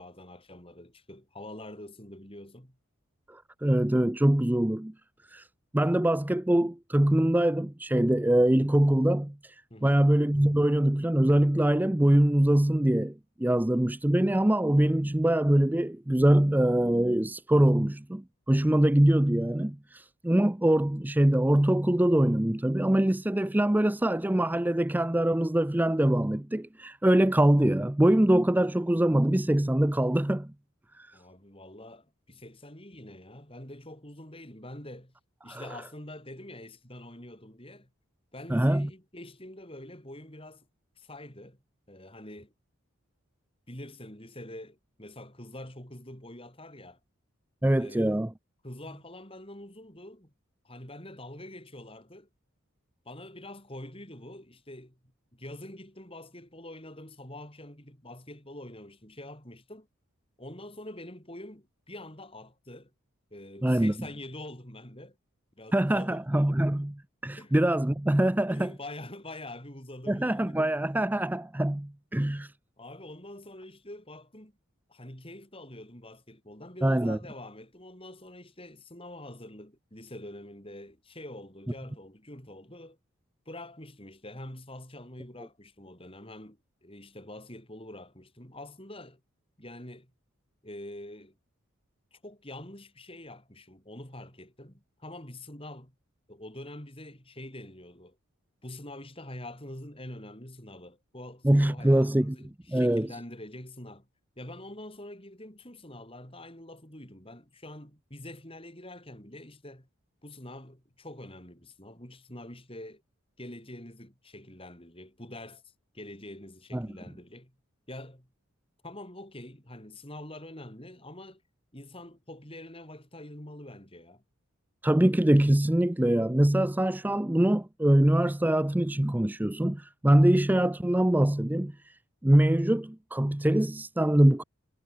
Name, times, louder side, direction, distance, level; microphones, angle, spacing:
voice 1, 0.0-2.8 9.7-10.0 31.1-35.2 35.4-37.9 38.3-40.7 41.0-41.6 41.9-42.5 43.7-47.0 47.8-48.2 48.6-50.3 50.6-52.3 53.0-59.9 60.4-62.9 63.3-65.2 65.6-66.2 67.4-67.6 68.5-70.6 72.8-74.5 74.9-83.0 83.4-89.2 89.6-90.1 90.6-91.4 92.1-95.9 96.3-98.2 98.6-104.1 104.4-109.9 110.2-113.0 113.4-115.6 115.9-117.5 117.9-118.3 118.8-121.4 121.7-124.2, left 1 dB, 25° left, 6.7 m, -45 dB
voice 2, 3.3-4.9 5.3-5.5 5.7-30.5 30.9-31.2 35.5-35.7 38.5-38.9 47.6-48.3 63.6-63.9 65.7-68.7 70.1-72.5 76.8-77.2 101.4-102.3 102.7-103.1 116.7-116.9 124.8-134.4, right 1 dB, 10° right, 0.4 m, -24 dB
head